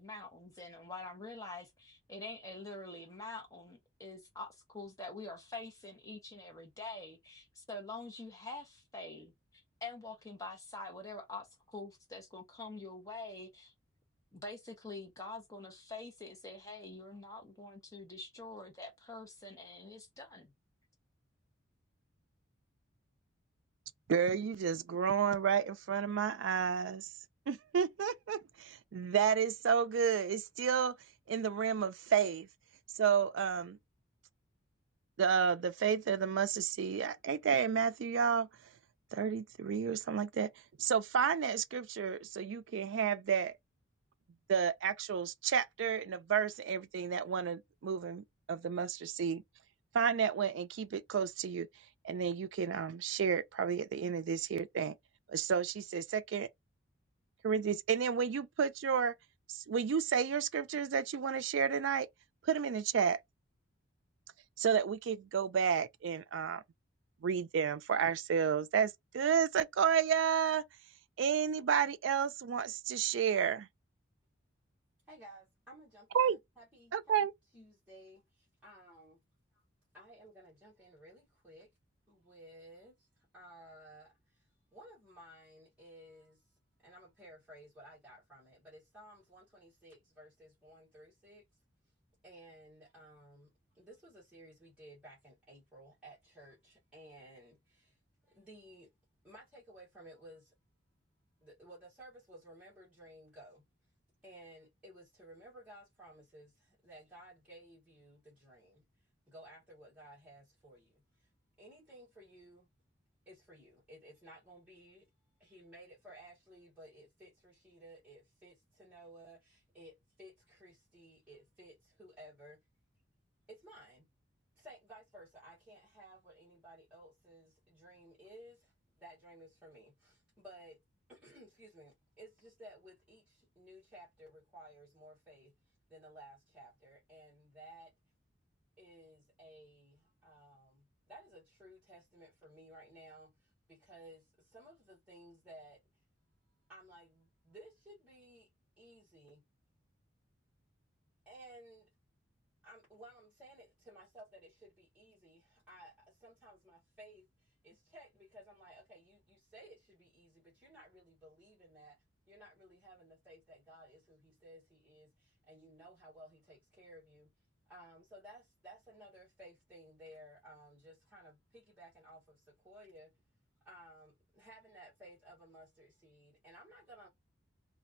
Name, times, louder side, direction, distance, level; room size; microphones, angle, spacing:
voice 1, 0.0-13.7 14.3-20.5, left 2 dB, 15° left, 1.0 m, -46 dB
voice 2, 24.1-27.1 27.5-31.0 31.3-32.5 33.0-33.8 35.2-38.5 39.1-40.5 40.8-43.5 44.5-49.4 49.9-51.7 52.0-55.0 55.3-56.5 57.4-59.1 59.5-62.1 62.4-63.2 64.6-66.6 67.2-70.6 71.2-73.7 76.1-76.4 76.9-77.3, right 7 dB, 75° right, 0.4 m, -31 dB
voice 3, 75.1-77.3 77.5-79.2 79.5-79.6 79.9-81.7 82.1-91.5 92.2-98.9 99.2-100.5 101.4-103.6 104.2-111.3 111.6-112.7 113.2-122.6 123.5-124.1 124.6-130.8 131.1-137.9 138.8-145.8 146.7-148.5 148.8-149.4 151.2-151.9 152.6-167.3 167.7-173.1 173.6-177.1, right 1 dB, 5° right, 1.3 m, -57 dB
3.0 x 2.5 x 2.5 m
head